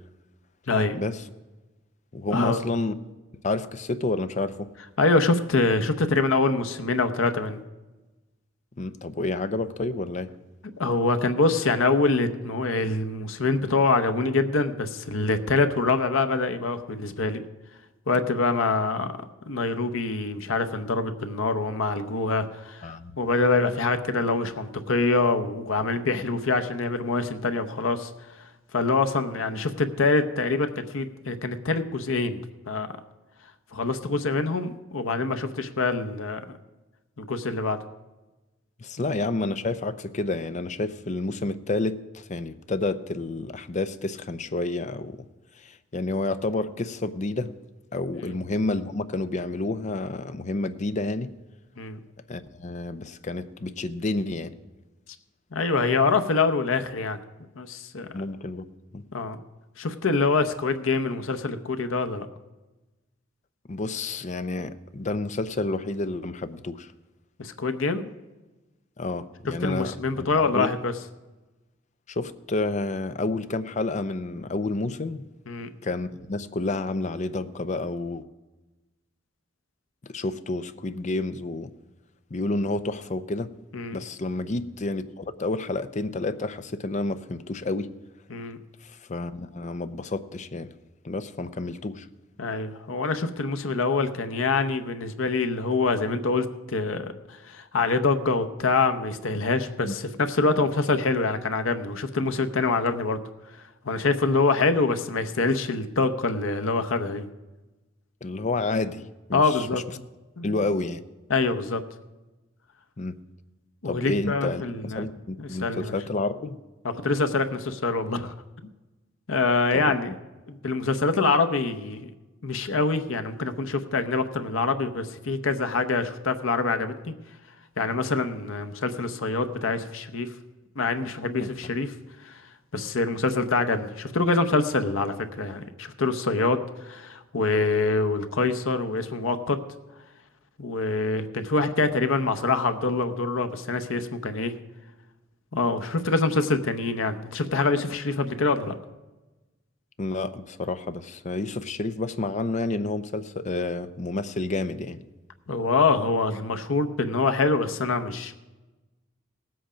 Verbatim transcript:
ايوه. بس. وهم اه. اصلا، انت عارف قصته ولا مش عارفه؟ ايوه شفت شفت تقريبا اول موسمين او ثلاثه منه. مم، طب وايه، عجبك طيب ولا ايه؟ هو كان بص يعني اول المو- الموسمين بتوعه عجبوني جدا، بس التالت والرابع بقى بدأ يبقى بالنسبه لي وقت بقى ما نيروبي مش عارف انضربت بالنار وهم عالجوها، آه. وبدأ بقى يبقى في حاجات كده اللي هو مش منطقية، وعمالين بيحلبوا فيها عشان يعملوا مواسم تانية وخلاص. فاللي هو أصلا يعني شفت التالت تقريبا كان في كان التالت جزئين، ف- فخلصت جزء منهم وبعدين ما شفتش بقى ال- الجزء اللي بعده. بس لا يا عم، انا شايف عكس كده يعني. انا شايف في الموسم الثالث يعني ابتدت الاحداث تسخن شوية، او يعني هو يعتبر قصة جديدة، او المهمة اللي هما كانوا بيعملوها مهمة جديدة يعني. مم. آه، بس كانت بتشدني يعني. أيوه هي آراء في الأول والآخر يعني، بس ممكن برضه. اه شفت اللي هو سكويد جيم المسلسل الكوري ده ولا لأ؟ بص يعني، ده المسلسل الوحيد اللي ما حبيتهوش. سكويد جيم. اه شفت يعني انا الموسمين بتوعه ولا واحد اول بس؟ شفت آه، اول كام حلقة من اول موسم. مم. كان الناس كلها عاملة عليه ضجة بقى، وشفته سكويد جيمز وبيقولوا ان هو تحفة وكده. مم. بس لما جيت يعني اتفرجت اول حلقتين تلاتة، حسيت ان انا ما فهمتوش قوي، مم. فما اتبسطتش يعني. بس فما كملتوش. ايوه هو انا شفت الموسم الاول كان يعني بالنسبه لي اللي هو زي ما انت قلت آه، عليه ضجه وبتاع ما يستاهلهاش، بس في نفس الوقت هو مسلسل حلو يعني كان عجبني، وشفت الموسم التاني وعجبني برضه. وانا شايف اللي هو حلو بس ما يستاهلش الضجه اللي اللي هو خدها دي. اللي هو عادي، اه مش مش بالظبط. مستوى حلو قوي يعني. ايوه بالظبط. مم. طب وليك ايه انت بقى في ليك مثلا ال... في اسالني يا باشا. المسلسلات العربي؟ انا كنت لسه اسالك نفس السؤال والله. آه طب يعني بالمسلسلات العربي مش قوي يعني، ممكن اكون شفت اجنبي اكتر من العربي، بس في كذا حاجه شفتها في العربي عجبتني. يعني مثلا مسلسل الصياد بتاع يوسف الشريف، مع اني مش بحب يوسف الشريف بس المسلسل ده عجبني. شفت له كذا مسلسل على فكره يعني، شفت له الصياد و... والقيصر واسمه مؤقت، وكان في واحد كده تقريبا مع صلاح عبد الله ودره بس انا ناسي اسمه كان ايه. اه وشفت كذا مسلسل تانيين يعني. انت شفت حاجه ليوسف الشريف قبل كده ولا لا؟ لا بصراحة، بس يوسف الشريف بسمع عنه يعني ان هو مسلسل آه، ممثل جامد يعني. هو اه هو المشهور بان هو حلو، بس انا مش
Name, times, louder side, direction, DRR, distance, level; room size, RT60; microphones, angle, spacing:
voice 1, 0.7-1.0 2.3-2.6 5.0-7.6 10.8-17.4 18.1-19.1 19.5-28.1 28.7-32.9 33.7-36.4 37.2-37.8 48.2-48.3 51.8-52.0 55.5-57.2 57.5-58.1 59.1-59.4 59.8-62.3 67.4-68.1 69.6-70.9 75.5-75.7 83.7-84.0 88.3-88.6 92.4-103.2 103.8-107.3 109.3-109.8 110.4-110.6 111.3-111.8 113.8-115.0 115.4-115.9 117.0-118.3 119.3-120.1 120.5-122.1 122.4-127.1 127.8-130.3 130.8-131.9 132.2-132.4 132.7-139.6 140.6-144.6 145.5-148.7 155.5-158.4, left 3 dB, 90° left, 8 dB, 0.8 m, -25 dB
voice 2, 2.1-2.9 3.4-4.7 8.8-10.3 22.8-23.2 38.8-45.3 45.6-47.5 47.9-51.3 52.3-54.5 58.1-58.6 58.9-59.0 63.7-66.9 69.0-70.7 72.1-75.2 75.8-78.2 80.0-81.7 82.3-83.5 83.9-87.9 88.8-90.7 91.0-92.1 99.8-99.9 108.2-109.8 110.4-111.0 113.0-113.2 113.8-116.6 119.7-119.9 131.4-131.5 150.0-155.0, left 2 dB, 35° left, 12 dB, 0.6 m, -30 dB
18.0 x 7.9 x 5.0 m, 1.1 s
head